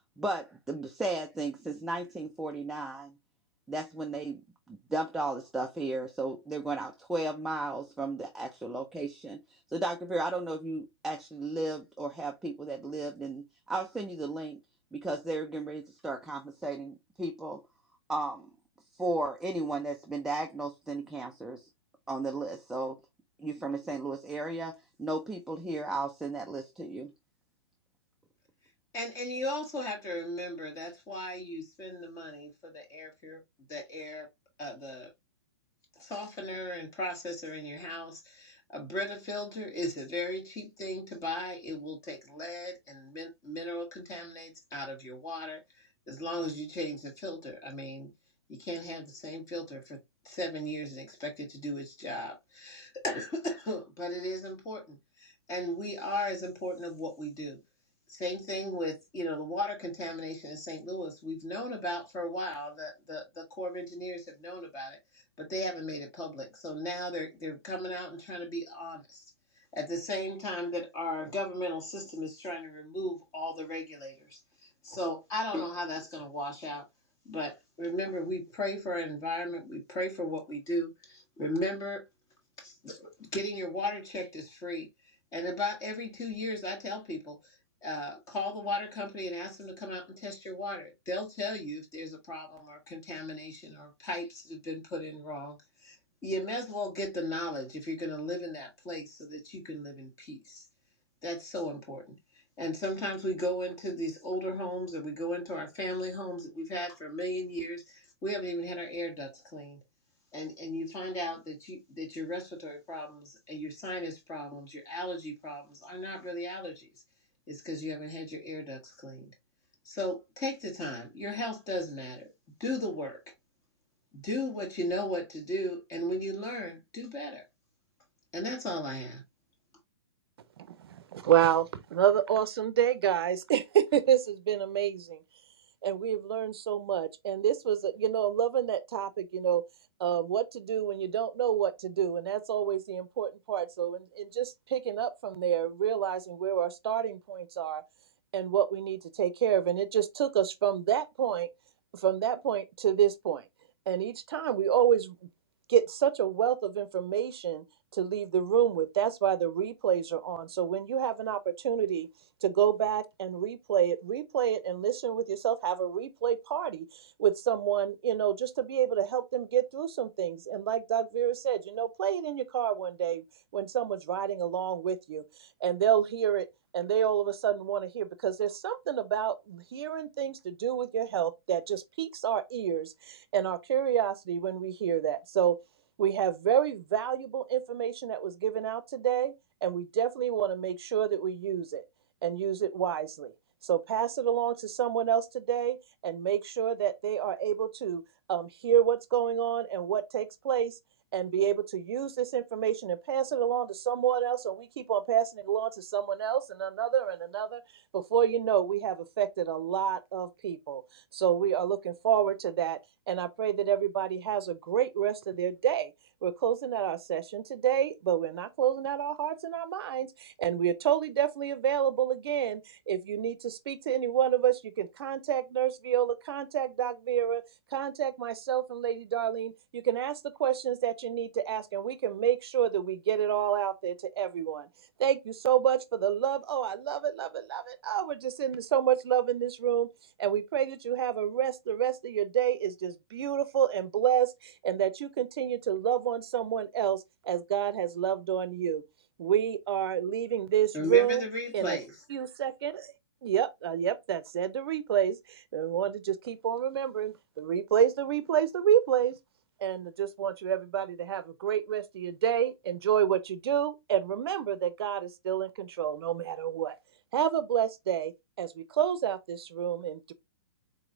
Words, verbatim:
But the sad thing, since nineteen forty-nine, that's when they dumped all the stuff here. So they're going out twelve miles from the actual location. So Doctor Vera, I don't know if you actually lived or have people that lived, and I'll send you the link because they're getting ready to start compensating people um, for anyone that's been diagnosed with any cancers on the list. So you're from the Saint Louis area, know people here, I'll send that list to you. And and you also have to remember that's why you spend the money for the air pure, the air uh, the softener and processor in your house. A Brita filter is a very cheap thing to buy. It will take lead and min- mineral contaminants out of your water as long as you change the filter. I mean, you can't have the same filter for seven years and expect it to do its job. But it is important, and we are as important of what we do. Same thing with, you know, the water contamination in Saint Louis. We've known about for a while. The, the, the Corps of Engineers have known about it, but they haven't made it public. So now they're they're coming out and trying to be honest. At the same time that our governmental system is trying to remove all the regulators. So I don't know how that's going to wash out. But remember, we pray for our environment. We pray for what we do. Remember, getting your water checked is free. And about every two years, I tell people, Uh, call the water company and ask them to come out and test your water. They'll tell you if there's a problem or contamination or pipes that have been put in wrong. You may as well get the knowledge if you're going to live in that place so that you can live in peace. That's so important. And sometimes we go into these older homes or we go into our family homes that we've had for a million years. We haven't even had our air ducts cleaned. And and you find out that you that your respiratory problems and your sinus problems, your allergy problems are not really allergies. It's because you haven't had your air ducts cleaned. So take the time. Your health does matter. Do the work. Do what you know what to do. And when you learn, do better. And that's all I have. Wow. Another awesome day, guys. This has been amazing. And we've learned so much. And this was, a, you know, loving that topic, you know, uh, what to do when you don't know what to do. And that's always the important part. So in, in just picking up from there, realizing where our starting points are and what we need to take care of. And it just took us from that point, from that point to this point. And each time we always get such a wealth of information to leave the room with. That's why the replays are on. So when you have an opportunity to go back and replay it, replay it and listen with yourself, have a replay party with someone, you know, just to be able to help them get through some things. And like Doc Vera said, you know, play it in your car one day when someone's riding along with you and they'll hear it and they all of a sudden want to hear, because there's something about hearing things to do with your health that just piques our ears and our curiosity when we hear that. So we have very valuable information that was given out today, and we definitely want to make sure that we use it and use it wisely. So pass it along to someone else today and make sure that they are able to um, hear what's going on and what takes place and be able to use this information and pass it along to someone else. And we keep on passing it along to someone else and another and another. Before you know, we have affected a lot of people. So we are looking forward to that. And I pray that everybody has a great rest of their day. We're closing out our session today, but we're not closing out our hearts and our minds. And we're totally definitely available again. If you need to speak to any one of us, you can contact Nurse Viola, contact Doc Vera, contact myself and Lady Darlene. You can ask the questions that you need to ask, and we can make sure that we get it all out there to everyone. Thank you so much for the love. Oh, I love it, love it, love it. Oh, we're just in so much love in this room. And we pray that you have a rest. The rest of your day is just beautiful and blessed, and that you continue to love on someone else as God has loved on you. We are leaving this Remember room the in a replays. few seconds. Yep, uh, yep, that said the replays. And we want to just keep on remembering the replays, the replays, the replays. And I just want you, everybody, to have a great rest of your day. Enjoy what you do. And remember that God is still in control no matter what. Have a blessed day as we close out this room in th-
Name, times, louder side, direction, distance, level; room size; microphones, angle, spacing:
voice 1, 0.2-3.1 3.7-4.4 4.7-14.6 14.9-17.6 18.1-18.5 19.0-21.7 22.1-23.0 23.4-27.1, right 2 dB, 5° right, 0.3 m, -35 dB
voice 2, 28.9-33.4 33.7-34.3 34.6-35.1 36.0-45.6 46.1-48.1 48.5-50.0 50.2-57.6 58.1-69.2 69.7-76.9 77.2-82.0 82.6-84.9 85.3-87.4 87.8-95.6 95.8-96.0 96.2-100.6 101.2-102.2 102.6-109.8 110.3-116.9 117.5-119.3 119.8-122.3 122.6-123.2 124.1-127.4 128.3-129.2 250.7-252.0, left 1 dB, 25° left, 1.5 m, -36 dB
voice 3, 130.7-135.2 135.8-139.6 140.0-147.8 148.3-151.5 151.9-153.4 153.9-155.2 155.7-157.6 157.9-162.1 162.4-173.2 173.5-175.2 175.6-176.5 176.7-185.6 186.0-189.3 189.6-191.8 192.2-193.3 193.6-195.8 196.0-198.0 198.3-200.8 201.1-207.6 207.9-210.8 211.1-212.8 213.1-215.9 216.2-222.6 222.9-227.4 227.7-234.7 235.0-239.9 240.2-248.8 249.2-251.3 251.5-251.8 252.1-252.9 253.2-259.2 259.6-266.8 267.1-268.1 268.4-270.1, right 10 dB, 65° right, 0.6 m, -28 dB
4.1 x 3.0 x 2.5 m
hypercardioid pair, 140°, 14 cm